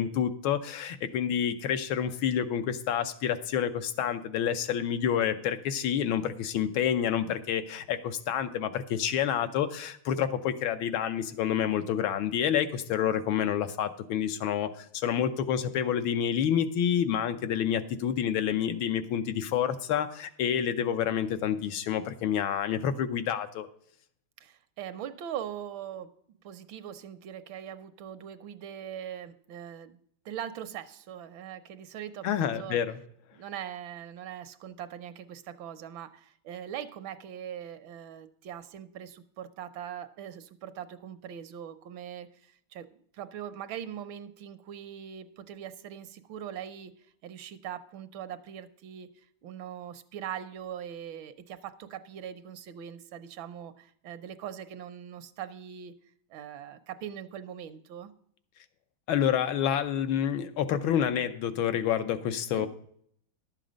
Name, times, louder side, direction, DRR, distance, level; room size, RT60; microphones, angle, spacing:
voice 1, 0.0-23.7 32.2-33.0 59.1-62.7, left 9 dB, 85° left, 9 dB, 1.6 m, -28 dB
voice 2, 24.4-26.1 26.4-30.0 30.2-32.8 33.3-42.9 43.1-46.9 47.2-49.1 49.4-55.9 56.3-58.1 62.5-62.7, right 9 dB, 80° right, 11 dB, 1.5 m, -41 dB
11.5 x 7.6 x 5.1 m, 0.65 s
omnidirectional pair, 2.2 m